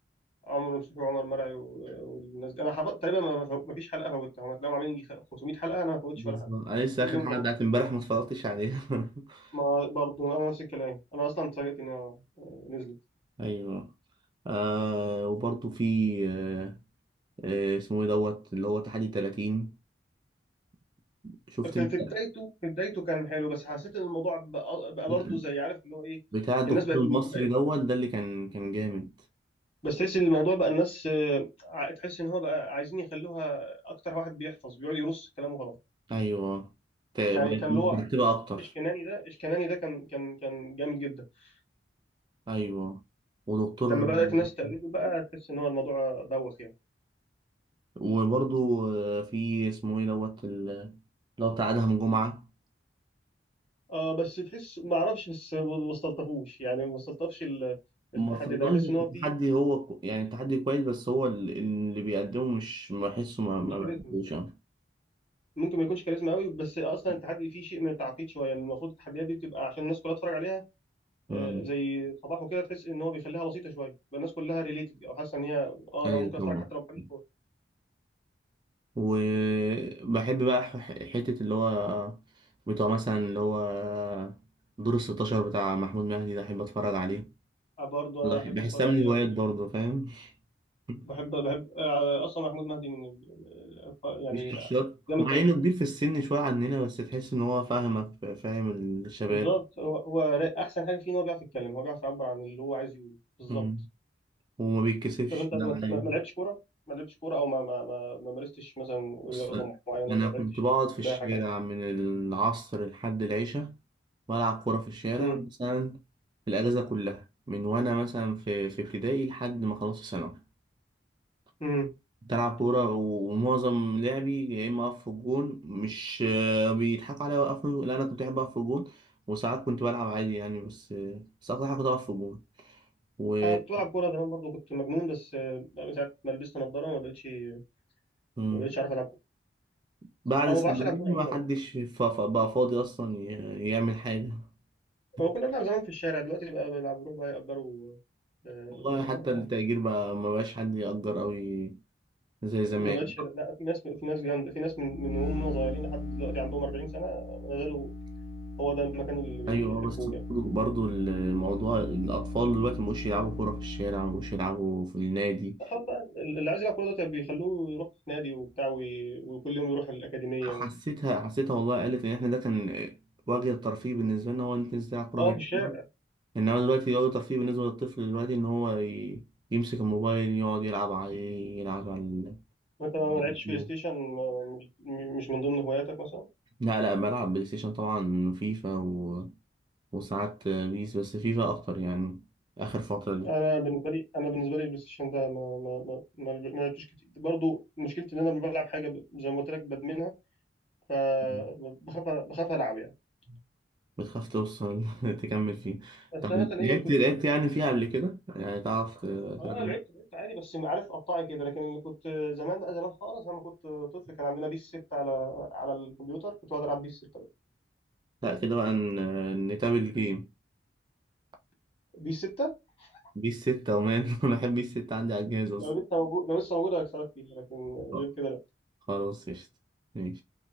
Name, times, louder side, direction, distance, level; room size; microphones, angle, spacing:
voice 1, 0.5-6.5 7.0-7.4 9.5-12.9 21.6-26.2 26.6-27.4 29.8-35.8 37.3-38.0 38.6-41.2 43.9-46.7 53.9-57.8 58.1-59.3 63.7-64.2 65.6-70.6 71.3-77.2 87.8-89.2 91.0-94.6 95.1-95.4 99.3-103.7 105.3-106.6 106.9-110.4 111.0-111.4 115.2-115.4 121.6-121.9 133.4-137.6 138.5-139.1 140.4-141.4 145.2-148.0 148.4-149.5 152.7-157.9 158.6-160.2 165.6-170.7 175.2-175.8 182.8-186.3 193.2-196.8 197.1-200.1 200.9-202.9 206.1-206.8 209.4-217.2 221.9-222.5 225.6-228.4, right 2 dB, 35° left, 1.4 m, -32 dB
voice 2, 6.2-9.5 13.4-13.9 14.5-16.8 17.4-19.7 21.2-21.9 25.1-25.4 26.3-29.1 36.1-36.7 37.1-38.7 42.5-43.0 43.5-44.4 48.0-51.0 51.4-52.4 58.2-59.0 59.2-64.5 71.3-71.7 76.0-76.6 77.0-77.1 79.0-82.2 82.7-84.4 84.8-87.3 88.2-90.3 90.9-91.0 94.3-94.9 95.2-99.5 103.5-103.8 104.6-106.1 109.2-109.7 110.1-113.7 114.3-116.0 116.5-120.4 122.3-129.0 129.3-132.4 133.2-133.6 138.4-138.7 140.3-144.4 148.7-151.8 152.4-153.0 159.5-160.0 160.3-165.6 170.4-172.9 173.3-175.7 176.3-179.2 179.5-182.4 183.1-183.2 183.5-183.6 186.6-189.3 189.9-192.2 192.6-193.3 201.3-201.4 204.0-209.7 218.2-220.3 223.2-225.7 227.9-228.0 228.9-229.5 229.9-230.2, right 2 dB, 25° right, 0.4 m, -30 dB
sound 1, 154.7-164.6, left 2 dB, 55° left, 0.5 m, -37 dB
3.0 x 2.5 x 2.4 m
head